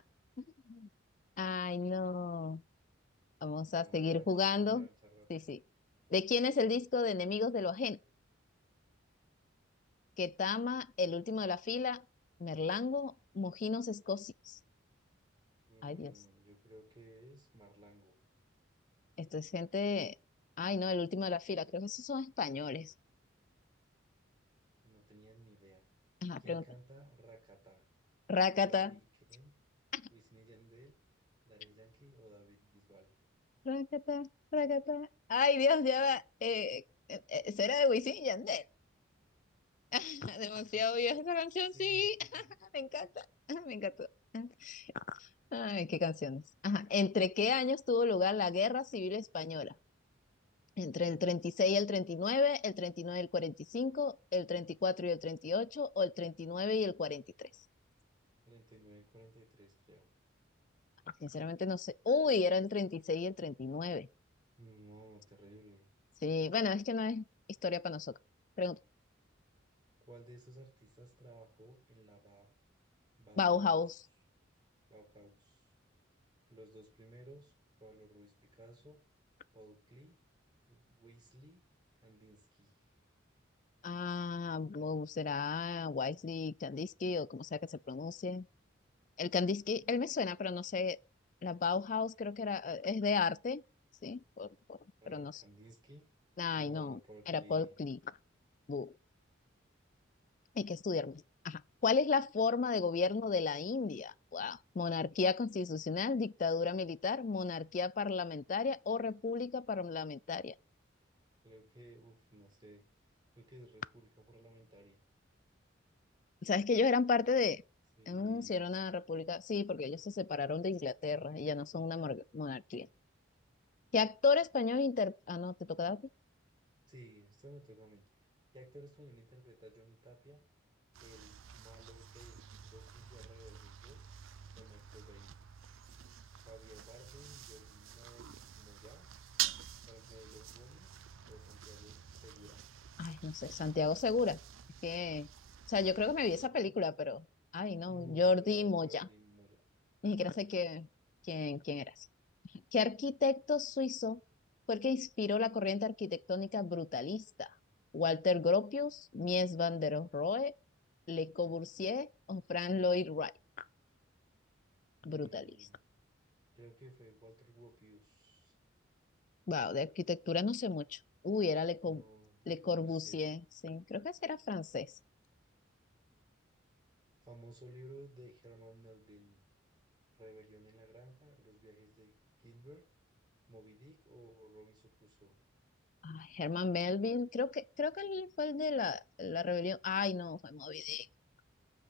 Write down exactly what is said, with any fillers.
Ay, no. Vamos a seguir jugando. Cierra, cierra. Sí, sí. ¿De quién es el disco de Enemigos de lo Ajeno? Ketama, El último de la fila, Merlango, Mojinos Escocios. Ay, Dios. Mm, yo creo que es Marlango. Esto es gente. Ay, no, El último de la fila. Creo que esos son españoles. No tenía ni idea. Ajá, ¿Quién pregunta. canta Rakata? Rakata. Bobby Kane, Wisin y Yandel, Daddy Yankee o David Bisbal. Rakata, rakata. Ay, Dios, ya va. Eh, eh, eh, ¿será de Wisin y Yandel? Demasiado vieja esa canción, sí. Sí, sí, sí. Me encanta. Me encantó. Ay, qué canciones. Ajá. ¿Entre qué años tuvo lugar la Guerra Civil Española? ¿Entre el treinta y seis y el treinta y nueve, el treinta y nueve y el cuarenta y cinco, el treinta y cuatro y el treinta y ocho o el treinta y nueve y el cuarenta y tres? treinta y nueve y cuarenta y tres, creo. Ay, sinceramente no sé. Uy, era el treinta y seis y el treinta y nueve. No, terrible. Sí, bueno, es que no es historia para nosotros. Pregunta. ¿Cuál de estos artistas trabajó en la Ba- Bauhaus? Bauhaus. Bauhaus. Los dos primeros, Pablo Ruiz Picasso, Paul Klee, Weasley, Kandinsky. Ah, bu- será Wisely Kandinsky o como sea que se pronuncie. El Kandinsky, él me suena, pero no sé. La Bauhaus creo que era, eh, es de arte, sí, por- por- pero no Bueno, sé. Kandinsky. Ay, No, no, Paul era Paul Klee. Klee. Bu, hay que estudiar más. Ajá. ¿Cuál es la forma de gobierno de la India? Wow. ¿Monarquía constitucional, dictadura militar, monarquía parlamentaria o república parlamentaria? Creo que, uff, no sé. Creo que es República Parlamentaria. ¿Sabes que ellos eran parte de... Mm, sí, Sí. era una república, sí, porque ellos se separaron de Inglaterra y ya no son una mor- monarquía. ¿Qué actor español inter... Ah, no, ¿te toca a ti? Sí, esto me toca a mí. ¿Qué actor español interpreta a Johnny Tapia, el malo de Dos y alrededores de, con Michael Bay? ¿Javier Bardem, Jordi Mo- Moya, Francisco Gómez o Santiago Segura? Ay, no sé, Santiago Segura. Es que, o sea, yo creo que me vi esa película, pero, ay, no, No, yo creo Jordi que es Moya. Jordi Moya. Ni siquiera sé qué, quién, quién eras. ¿Qué arquitecto suizo fue el que inspiró la corriente arquitectónica brutalista? ¿Walter Gropius, Mies van der Rohe, Le Corbusier o Frank Lloyd Wright? Mm, Brutalista. creo que fue Walter Gropius. Wow, de arquitectura no sé mucho. Uy, era Le, Co- No, Le Le Corbusier. Corbusier, sí, creo que ese era francés. Famoso libro de Herman Melville. Rebelión en la granja, Los viajes de Gilbert, Moby Dick o Robinson Crusoe. Ah, Herman Melville, creo que, creo que él fue el de la, la rebelión. Ay, no, fue Moby Dick.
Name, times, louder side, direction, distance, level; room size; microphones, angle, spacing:
voice 1, 1.4-2.6 3.4-4.9 5.3-5.6 6.1-8.0 10.2-12.0 12.4-14.6 15.8-16.1 19.2-20.1 20.6-22.9 26.2-26.6 28.3-28.9 29.9-30.0 33.6-36.8 37.1-38.6 39.9-42.4 42.7-44.1 44.3-49.7 50.8-57.5 61.2-64.1 66.2-67.2 67.6-68.2 68.6-68.8 73.4-73.9 83.8-88.5 89.2-91.0 91.4-93.6 94.0-94.8 95.1-95.4 96.4-97.0 97.3-98.0 98.7-98.9 100.6-110.5 116.4-117.6 118.1-122.9 123.9-126.0 143.0-144.4 144.8-145.3 145.7-147.3 147.5-149.1 150.0-150.9 151.2-152.1 152.7-154.2 154.7-157.5 157.9-160.5 161.1-163.3 165.0-165.5 169.5-171.0 171.2-172.0 172.5-174.9 186.0-191.1, left 5 dB, 40° left, 0.4 m, -33 dB
voice 2, 3.7-5.4 15.7-18.2 24.8-25.8 26.4-27.9 28.6-29.5 30.1-31.0 31.5-33.1 40.5-40.8 41.7-42.4 58.5-60.1 64.5-65.9 70.0-72.5 73.2-73.7 74.9-75.7 76.5-77.5 77.8-79.0 79.5-80.2 80.7-81.6 82.0-82.9 95.0-96.1 96.5-97.7 111.4-112.8 113.3-115.0 118.0-118.7 126.9-128.0 128.5-130.4 131.0-134.1 134.5-135.4 136.4-138.2 138.5-139.1 139.9-141.0 141.3-142.7 146.4-146.8 147.9-149.6 165.0-165.8 166.5-168.5 171.8-173.2 177.2-179.4 180.1-182.1 182.4-182.9 183.5-185.3, right 1 dB, 25° right, 2.3 m, -57 dB
Cows muching, 130.9-146.5, right 12 dB, 90° right, 0.5 m, -47 dB
8.6 x 5.2 x 7.7 m
head